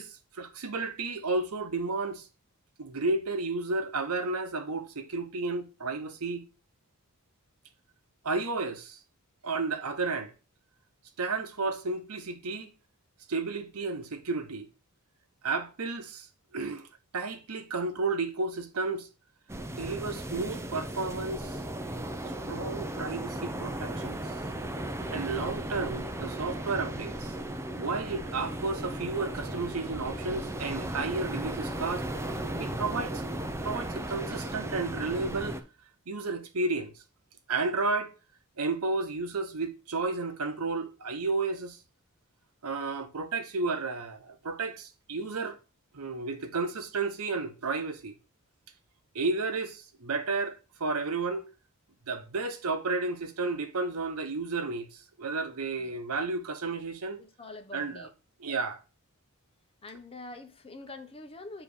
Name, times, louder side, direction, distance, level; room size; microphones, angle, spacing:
voice 1, 0.0-2.3 2.8-6.5 8.2-9.0 9.4-10.3 11.2-12.7 13.3-14.7 15.4-16.3 16.5-16.9 17.1-19.1 19.7-21.6 22.4-24.4 25.1-27.4 27.8-32.1 32.6-33.2 33.6-35.6 36.1-36.9 37.5-38.1 38.6-41.8 42.6-45.6 45.9-48.2 49.1-51.5 52.1-57.2 57.7-58.1 58.4-58.8, right 3 dB, 80° right, 0.9 m, -32 dB
sound 1, 19.5-35.6, right 1 dB, 10° right, 0.5 m, -36 dB
voice 2, 57.2-58.1 58.5-58.6 59.8-61.6, left 2 dB, 25° left, 0.8 m, -45 dB
7.4 x 2.9 x 4.9 m
head